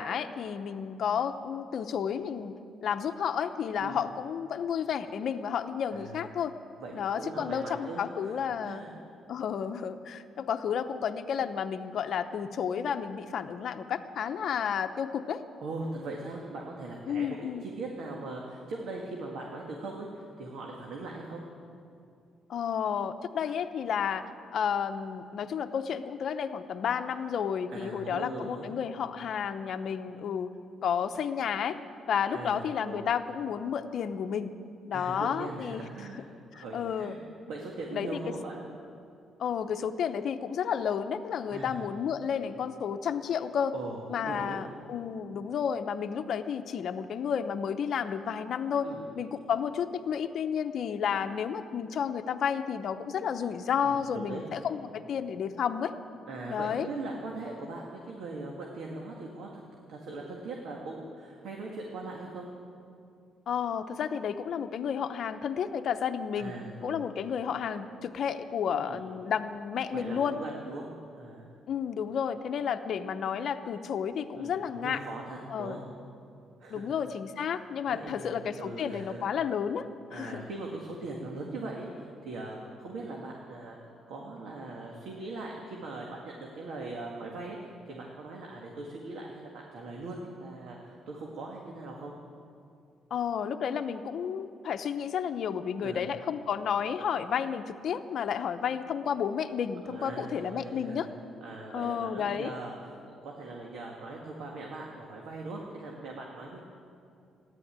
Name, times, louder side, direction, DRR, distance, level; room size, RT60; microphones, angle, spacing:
voice 1, 0.0-2.6 2.8-6.5 6.9-8.8 9.3-15.4 17.1-17.7 22.5-24.2 24.5-30.5 30.8-31.8 32.1-34.5 34.9-35.8 36.6-37.1 37.9-38.3 39.4-43.7 44.1-48.9 49.1-55.9 56.5-56.9 63.5-66.6 66.8-70.4 71.7-75.0 75.5-75.8 76.7-80.4 93.1-101.1 101.7-102.5, left 7 dB, 65° left, 7 dB, 0.8 m, -31 dB
voice 2, 5.9-6.3 6.8-8.4 8.6-9.0 15.6-21.4 27.7-28.7 28.9-29.0 32.3-33.1 34.9-36.2 36.5-37.2 37.5-38.6 41.5-41.8 43.7-44.6 48.8-49.0 53.8-54.4 56.3-59.6 59.9-62.5 66.4-67.1 68.7-69.0 69.9-71.5 74.3-75.9 76.6-76.9 77.9-79.2 80.1-87.6 87.9-92.1 95.8-96.0 99.8-101.0 101.4-102.7 103.1-106.6, right 2 dB, 80° right, -1 dB, 1.9 m, -40 dB
14.5 x 10.5 x 8.9 m, 2.5 s
cardioid pair, 90°, 0 cm